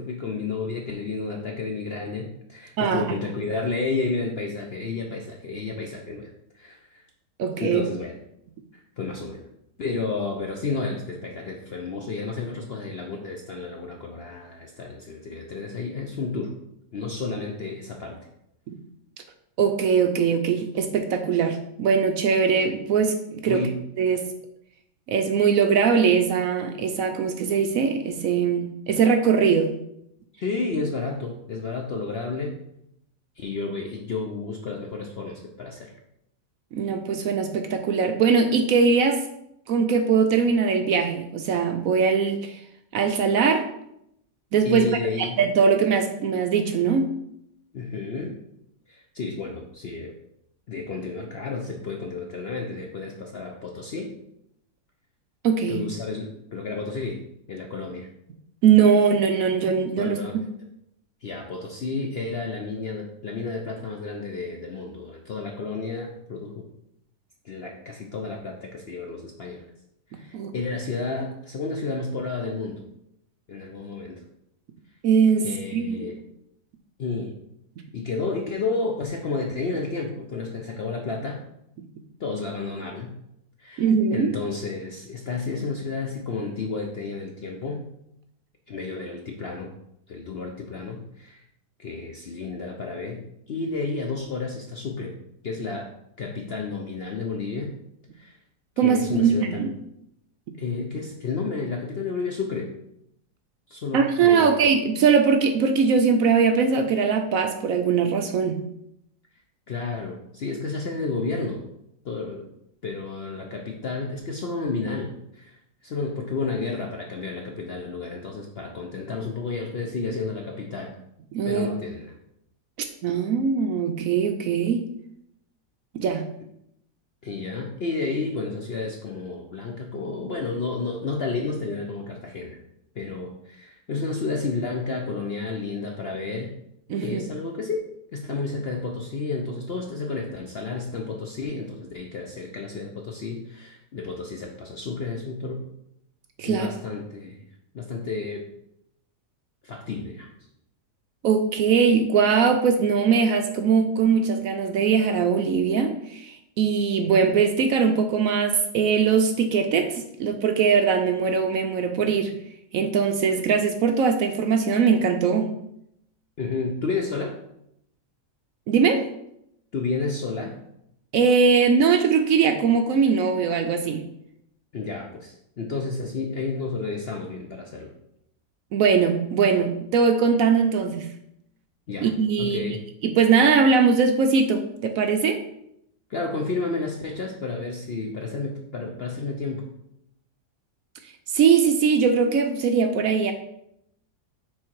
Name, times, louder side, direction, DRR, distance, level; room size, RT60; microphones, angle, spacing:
voice 1, 0.0-6.3 6.5-7.0 7.6-8.2 8.7-9.5 9.8-16.5 16.9-18.2 23.5-23.8 30.3-32.6 33.4-35.9 44.6-45.4 47.7-48.4 48.9-50.1 50.7-54.1 55.7-58.1 60.0-60.4 61.2-66.7 67.4-69.6 70.1-72.9 73.5-74.2 75.4-76.2 77.0-77.3 77.9-81.4 82.2-83.1 83.6-87.9 88.7-89.7 90.1-91.4 91.8-93.2 93.5-95.1 95.4-95.9 96.2-97.7 98.1-98.4 98.8-99.7 100.6-102.7 103.7-104.6 109.7-111.6 112.0-112.5 112.8-120.9 121.4-122.1 127.2-132.6 132.9-136.6 137.0-137.8 138.1-145.6 146.4-147.4 147.7-148.5 149.6-150.3 166.4-167.4 169.7-170.6 174.7-177.9 181.9-182.1 182.4-182.8 186.1-189.7, left 4 dB, 60° left, 2 dB, 0.6 m, -31 dB
voice 2, 2.8-3.2 7.4-7.8 18.7-18.8 19.6-23.6 24.0-24.2 25.1-29.7 36.7-39.2 39.7-42.6 42.9-43.7 44.5-44.9 45.2-47.1 55.4-55.8 58.6-60.4 70.3-70.5 75.0-75.5 75.7-76.1 81.8-81.9 83.8-84.3 98.8-99.7 103.9-108.6 121.3-121.7 123.0-124.8 125.9-126.3 136.9-137.2 146.4-146.7 151.2-162.3 162.7-165.5 168.7-169.0 171.1-174.0 178.7-181.1 182.0-182.6 183.0-185.4 191.3-193.3, right 6 dB, 70° right, 7 dB, 0.9 m, -21 dB
6.4 x 3.8 x 4.5 m, 0.78 s
omnidirectional pair, 1.7 m